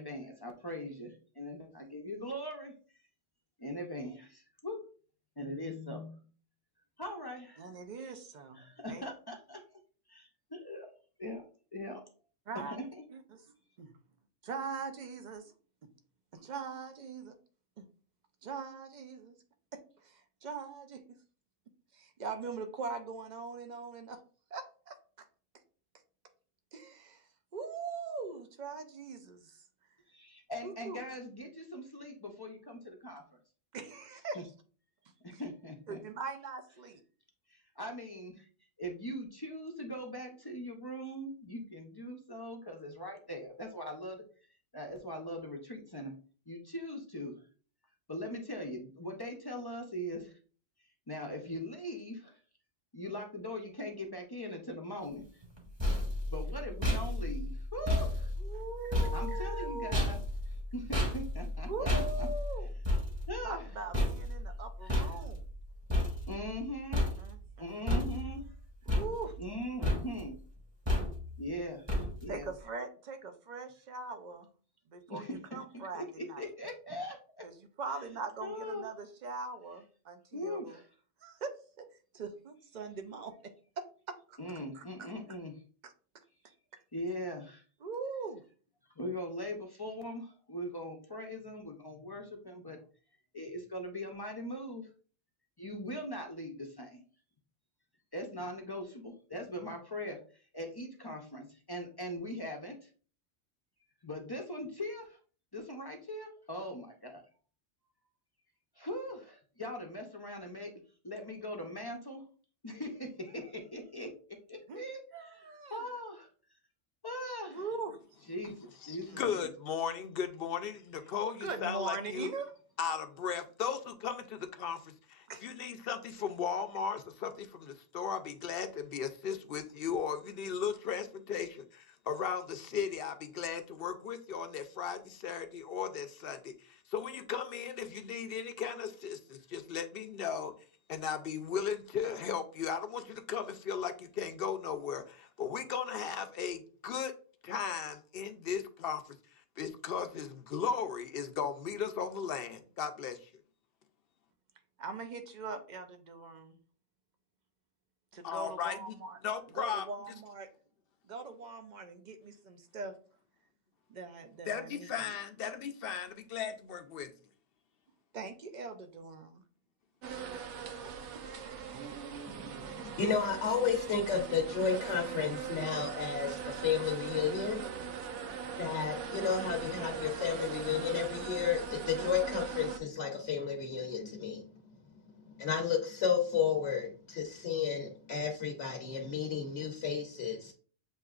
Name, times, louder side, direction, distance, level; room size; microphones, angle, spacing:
voice 1, 0.0-2.7 3.6-4.8 5.4-6.3 7.0-7.7 8.5-9.6 10.1-10.2 10.6-10.9 11.2-11.4 11.7-12.0 12.7-13.0 30.1-33.2 35.2-36.0 37.5-38.5 38.8-44.2 44.7-46.1 46.5-47.4 48.1-50.3 51.1-52.4 52.9-55.4 56.3-58.3 59.1-60.2 60.7-62.3 63.3-63.7 64.8-65.1 66.3-67.1 67.6-68.4 69.4-70.4 71.4-72.5 75.1-77.4 78.4-78.9 80.3-80.9 84.4-85.6 86.9-87.6 89.0-92.8 93.3-94.9 95.6-97.0 98.1-100.2 100.5-102.9 104.0-105.2 105.5-107.2 108.8-110.7 111.0-112.2 112.6-114.1 114.5-115.4 115.7-116.3 117.0-117.7 118.3-119.5, equal, 30° left, 0.5 m, -41 dB
voice 2, 7.6-9.0 12.5-12.8 13.1-13.4 13.8-13.9 14.4-15.5 15.8-15.9 16.3-17.4 17.8-17.9 18.4-19.3 19.7-21.0 21.9-24.2 24.5-25.0 26.7-27.2 27.5-29.6 30.6-31.0 33.7-34.4 35.3-35.4 35.9-37.0 58.4-60.1 61.7-62.8 63.4-65.5 67.2-67.7 68.8-69.4 72.3-74.5 74.9-76.4 77.4-80.8 81.2-81.9 82.1-84.4 84.7-85.1 85.8-85.9 87.8-88.4 114.7-114.8 115.1-115.9 117.5-118.0 119.1-119.3 121.4-122.5 125.3-125.4 154.8-156.6 158.1-159.2 159.5-160.5 161.0-163.0 163.9-165.1 168.1-169.4 170.5-171.5 171.9-172.0 172.3-172.4, right 4 dB, 45° right, 0.7 m, -42 dB
sound 1, 55.4-66.7 66.9-67.5 67.9-68.5 68.9-69.6 69.8-70.3 70.9-71.4 71.9-72.4, left 1 dB, 25° right, 1.4 m, -33 dB
voice 3, 118.8-122.3 122.8-140.5 140.9-147.1 147.4-149.2 149.6-153.3 158.2-158.9 159.2-159.9 164.5-167.1, left 7 dB, 60° left, 0.7 m, -36 dB
sound 2, 170.0-182.8, right 7 dB, 80° right, 1.0 m, -40 dB
voice 4, 172.3-177.7 178.3-184.7 185.3-190.5, left 6 dB, 80° left, 1.1 m, -32 dB
7.4 x 2.8 x 2.4 m
omnidirectional pair, 1.2 m